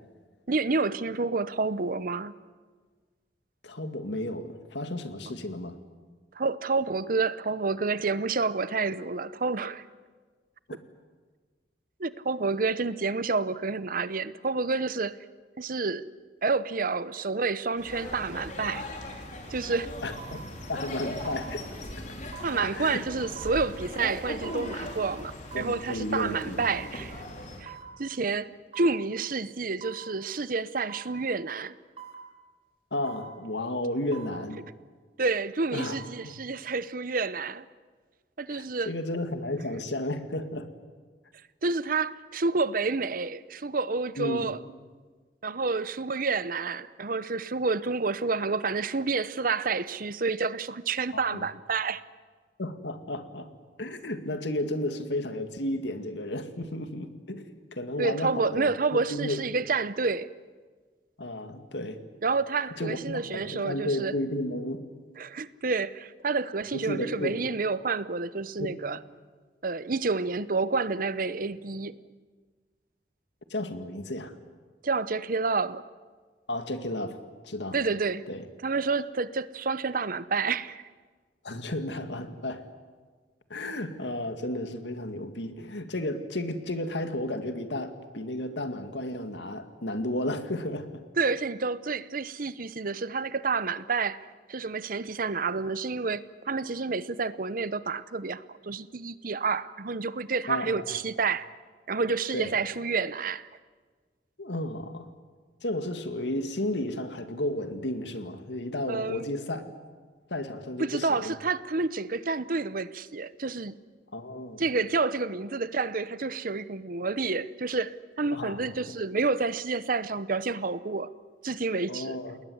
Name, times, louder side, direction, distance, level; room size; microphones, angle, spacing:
voice 1, 0.5-2.4 6.3-9.8 12.0-15.2 15.6-16.1 16.4-18.9 19.5-19.9 22.4-27.2 27.6-28.5 28.8-31.7 35.2-37.7 38.4-38.9 41.6-44.6 45.4-52.0 58.0-60.3 62.2-64.1 65.2-69.0 69.6-72.0 74.8-75.8 77.7-78.3 78.6-80.8 91.2-94.2 94.5-101.5 101.9-103.5 108.9-109.3 110.8-113.8 114.6-121.1 121.4-122.2, right 4 dB, 50° right, 0.8 m, -29 dB
voice 2, 3.6-5.8 10.7-10.8 20.0-20.4 20.7-21.6 22.0-22.1 22.7-23.0 25.5-26.6 32.9-34.6 35.7-36.0 36.2-36.3 38.5-40.7 44.2-44.5 51.3-51.5 52.6-53.5 53.8-59.4 61.2-62.0 62.8-64.8 66.7-67.4 68.6-68.7 73.5-74.3 76.5-77.8 78.3-78.4 81.4-82.7 83.5-91.0 100.5-101.0 102.3-102.5 104.4-105.1 105.6-109.7 110.3-111.4 114.1-114.6 118.3-118.6 121.9-122.4, left 1 dB, 85° left, 2.1 m, -33 dB
sound 1, 17.8-27.6, left 1 dB, 45° left, 4.4 m, -39 dB
sound 2, 19.0-19.2 20.2-20.4 21.2-21.5 22.3-22.6 23.4-23.6 24.4-24.7 25.5-25.8 26.6-26.8 27.7-27.9 28.7-29.0 29.8-30.1 30.9-31.1 32.0-32.2 33.0-33.3 34.1-34.4 35.6-36.0 36.5-36.6, right 7 dB, 35° right, 4.1 m, -44 dB
29.0 x 20.0 x 8.0 m
head